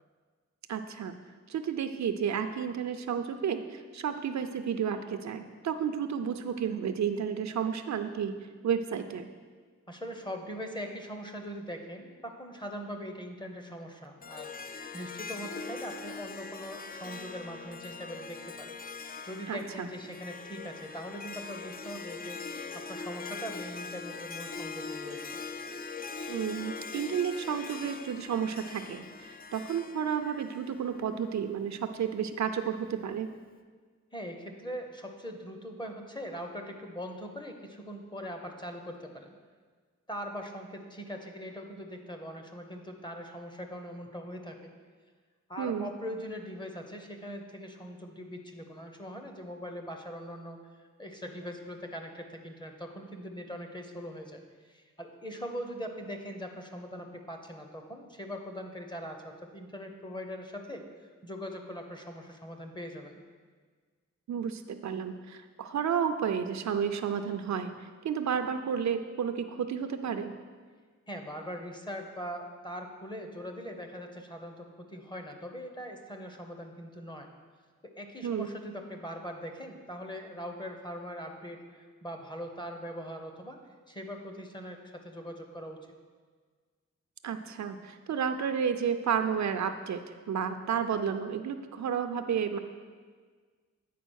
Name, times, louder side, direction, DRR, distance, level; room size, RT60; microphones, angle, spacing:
voice 1, 0.7-1.1 1.5-8.3 8.6-9.3 19.5-19.9 26.3-33.3 45.6-45.9 64.3-67.7 68.0-70.3 78.2-78.5 87.2-92.6, right 7 dB, 65° right, 7 dB, 0.5 m, -31 dB
voice 2, 9.9-18.7 19.0-25.4 34.1-39.3 40.1-44.7 45.5-50.6 51.0-54.4 54.7-63.2 71.1-77.3 78.0-83.6 83.9-85.8, equal, 15° left, 4 dB, 0.8 m, -41 dB
Harp, 14.2-31.5, left 4 dB, 30° left, 0.4 m, -42 dB
9.1 x 4.7 x 6.3 m, 1.6 s
wide cardioid pair, 140°, 30 cm